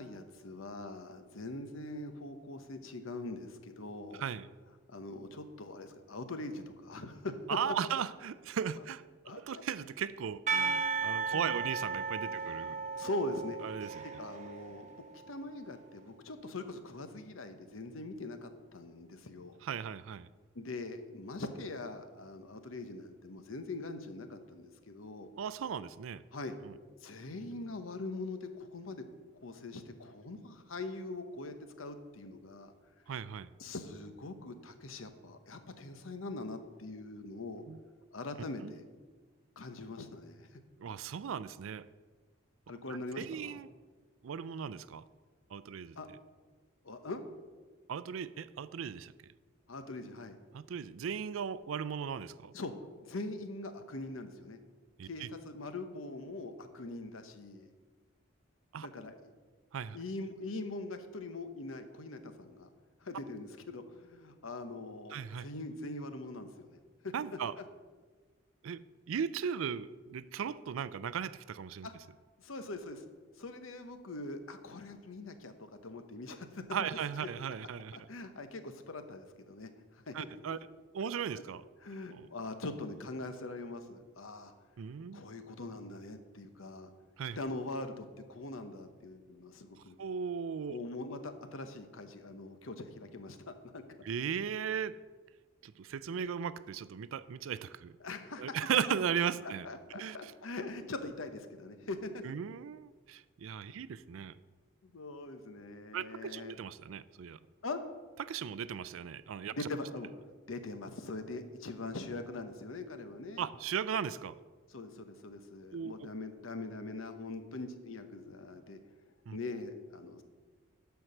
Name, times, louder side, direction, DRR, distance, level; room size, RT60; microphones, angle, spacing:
voice 1, 0.0-4.2 4.9-7.3 9.2-9.6 11.3-11.6 12.2-12.4 12.9-13.6 14.2-19.6 20.5-25.3 26.3-26.6 27.0-29.0 29.4-32.7 33.6-37.6 38.1-38.8 39.6-40.6 42.7-43.6 46.0-46.1 46.8-47.2 49.7-50.4 52.5-52.7 53.0-54.6 55.0-57.7 58.8-59.1 59.9-62.7 63.0-67.6 71.8-71.9 72.4-73.1 73.4-76.6 77.9-80.4 81.0-81.1 81.8-84.5 85.1-86.9 87.4-90.0 90.7-93.8 98.0-98.5 99.4-102.2 104.8-106.6 107.6-107.8 109.5-110.1 110.5-113.5 114.7-118.8 119.3-120.2, left 2 dB, 85° left, 8 dB, 1.0 m, -42 dB
voice 2, 7.5-12.8 13.6-14.0 19.6-20.3 25.4-26.2 26.6-26.7 33.1-33.5 37.7-37.8 38.6-38.7 40.8-41.9 43.2-43.7 44.2-45.0 45.5-46.0 47.9-49.1 50.5-52.5 55.0-55.3 58.7-58.9 59.7-60.0 65.1-65.5 67.1-67.5 68.6-71.9 76.7-78.0 80.1-80.6 80.9-81.6 82.1-82.3 84.8-85.2 87.2-87.4 90.0-90.7 94.0-95.0 95.6-97.9 98.4-99.7 99.9-100.3 102.2-104.4 105.9-107.4 108.2-109.7 113.4-114.4 115.7-115.9 119.3-119.4, right 7 dB, 85° right, 17 dB, 0.4 m, -37 dB
Percussion / Church bell, 10.5-15.5, right 5 dB, 35° right, 0.9 m, -35 dB
12.0 x 4.6 x 6.5 m, 1.4 s
head